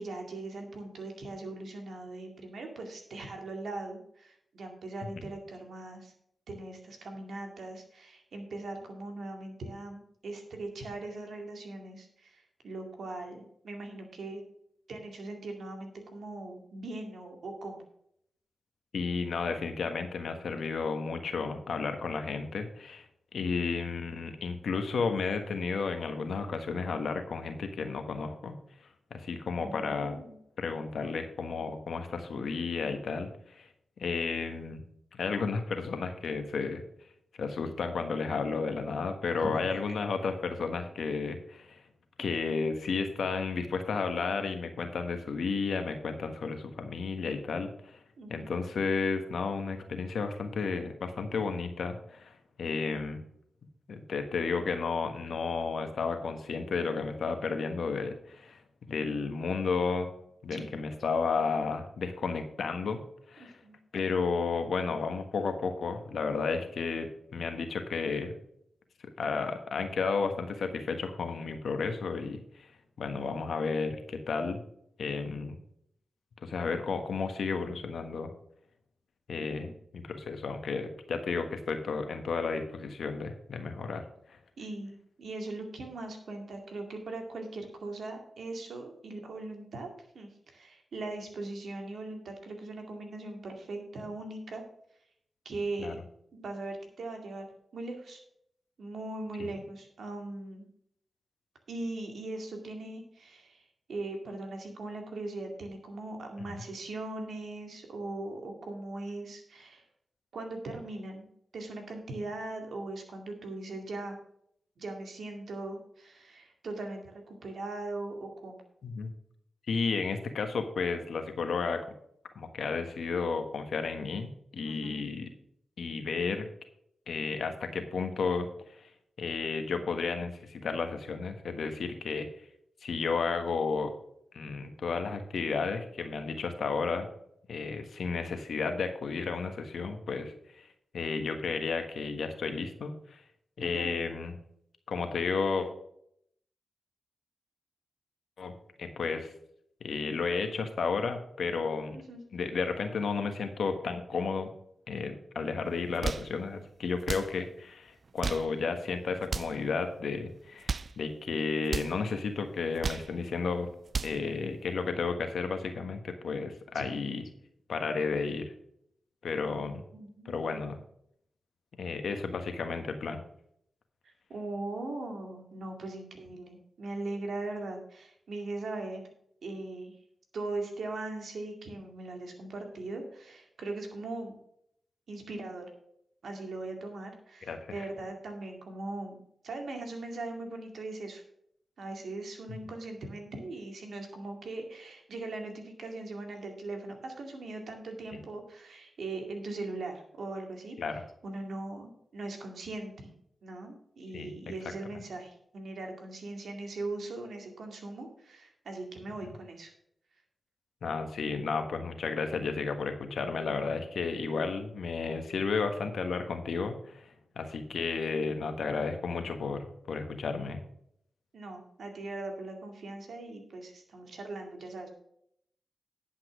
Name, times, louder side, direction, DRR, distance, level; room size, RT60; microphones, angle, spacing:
voice 1, 0.0-6.1 6.5-14.4 14.9-17.8 23.4-23.5 29.6-30.4 39.4-40.0 48.2-48.5 60.5-60.7 63.4-63.8 79.4-79.7 84.6-94.6 95.4-96.0 96.3-97.5 97.7-98.2 98.8-100.7 101.7-103.6 103.9-109.8 110.3-111.3 111.5-114.2 114.8-118.6 124.6-125.0 143.6-143.9 151.9-152.2 166.7-167.0 169.9-170.7 174.0-179.0 179.4-179.9 180.3-184.4 185.1-185.7 186.2-191.2 191.8-200.8 201.2-203.1 203.4-209.7 221.3-224.9, right 2 dB, 80° right, 3 dB, 2.2 m, -40 dB
voice 2, 18.9-23.0 23.3-28.6 29.1-30.2 30.6-33.7 34.0-34.8 35.2-36.8 37.4-41.8 42.2-48.0 48.3-53.2 53.9-58.6 58.9-60.1 60.4-63.0 63.3-63.6 63.9-68.3 69.2-72.7 73.0-74.6 75.0-75.5 76.4-78.3 79.3-79.7 79.9-84.0 84.3-84.4 95.8-95.9 99.4-99.5 118.8-119.1 119.7-121.8 122.3-125.3 125.8-126.5 127.1-128.5 129.2-132.3 132.8-133.9 134.3-137.1 137.5-140.6 140.9-143.2 143.6-144.3 144.9-145.7 148.4-148.5 148.8-149.3 149.8-152.0 152.3-154.5 154.9-163.7 164.0-167.2 167.7-168.5 169.2-169.8 170.2-170.8 171.8-173.2 187.5-187.9 200.8-201.0 204.1-204.3 210.8-217.0 217.4-220.6, left 4 dB, 80° left, 7 dB, 1.4 m, -32 dB
sound 1, 155.8-156.3 157.0-157.3 158.0-158.5 159.2-159.6 160.5-161.0 161.6-162.0 162.6-163.1 163.7-164.2, right 4 dB, 60° right, 0.3 m, -34 dB
10.5 x 5.8 x 6.3 m, 0.70 s
cardioid pair, 40°, 0 cm